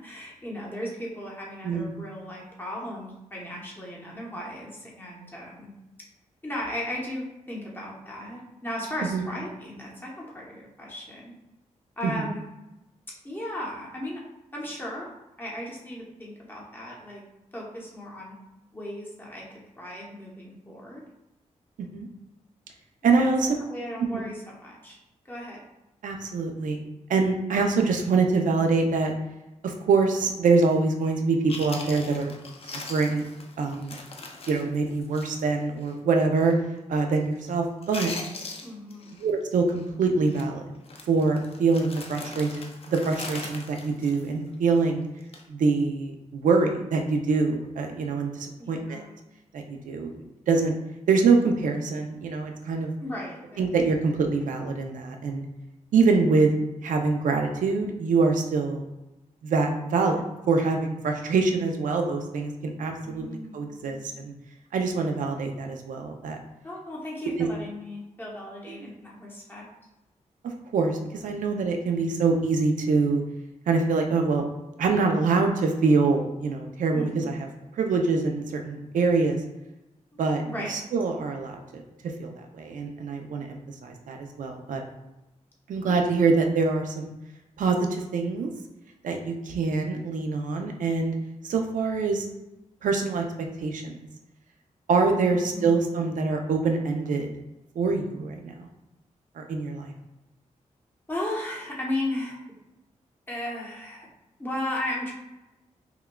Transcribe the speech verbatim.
You know, there's people having other Mm. real life problems financially and otherwise, and, um, you know, I I do think about that. Now as far as Mhm. thriving, that second part of your question, Mhm. um, yeah, I mean, I'm sure. I I just need to think about that, like, focus more on ways that I could thrive moving forward. Mhm. And I also That way I don't Mhm. worry so much. Go ahead. Absolutely. And I also just wanted to validate that, of course, there's always going to be people out there that are suffering, um, you know, maybe worse than or whatever, uh, than yourself, but Mhm. you are still completely valid for feeling the frustrat the frustrations that you do and feeling the worry that you do, uh, you know, and disappointment Yeah. that you do. It doesn't there's no comparison, you know, it's kind of Right, I think that right. you're completely valid in that, and even with having gratitude, you are still va valid for having frustration as well. Those things can absolutely Mhm. coexist, and I just wanna validate that as well, that Oh, well, thank you for because letting me feel validated in that respect. Of course, because I know that it can be so easy to kinda feel like, "Oh, well, I'm not allowed to feel, you know, terrible because I Mhm. have privileges in certain areas," but you Right. still are allowed to to feel that way, and and I wanna emphasize that as well, but I'm glad to hear that there are some positive things that you can lean on, and so far as personal expectations, are there still Mhm. some that are open-ended for you right now or in your life? Well, I mean, uh, well, I'm tr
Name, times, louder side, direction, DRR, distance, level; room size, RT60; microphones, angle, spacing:
voice 1, 0.0-5.7 6.4-11.3 12.0-12.4 13.2-14.2 14.5-15.1 15.4-17.2 17.5-18.3 18.7-21.0 23.0-23.3 23.7-25.0 25.2-25.6 38.6-39.1 48.6-49.1 53.0-53.7 54.1-54.2 63.0-63.6 63.8-64.0 66.6-69.7 76.9-77.3 79.4-79.5 80.1-80.2 80.4-80.7 85.9-86.0 95.3-95.8 101.1-102.4 103.3-104.1 104.4-105.1, left 1 dB, 15° left, -4 dB, 1.0 m, -36 dB
voice 2, 1.6-2.0 9.1-9.2 12.0-12.1 21.8-22.1 23.0-23.5 24.1-24.2 26.0-26.8 27.1-29.1 29.6-32.3 32.9-33.2 33.6-34.0 34.5-36.5 36.9-38.1 39.2-40.6 41.1-42.5 42.9-45.1 45.5-49.0 49.5-50.1 50.5-50.7 51.1-52.9 53.6-55.4 55.9-56.5 56.8-58.8 59.4-63.3 63.5-64.3 64.7-66.4 67.4-67.5 68.8-68.9 70.7-73.2 73.7-74.4 74.8-77.5 77.8-79.4 80.2-81.8 82.2-84.8 85.7-87.1 87.6-88.5 89.0-91.1 91.4-92.3 92.8-93.2 93.6-94.0 94.9-97.3 97.8-98.7 99.4-99.9, right 4 dB, 85° right, 3 dB, 0.5 m, -25 dB
Chewing mastication, 31.5-35.5 35.8-35.9 36.4-36.7 37.0-37.5 37.8-39.3 39.6-39.8 40.3-40.5 40.8-44.8 45.2-45.5, left 3 dB, 50° left, 0.5 m, -40 dB
5.6 x 2.2 x 2.3 m, 0.97 s
wide cardioid pair, 110°, 13 cm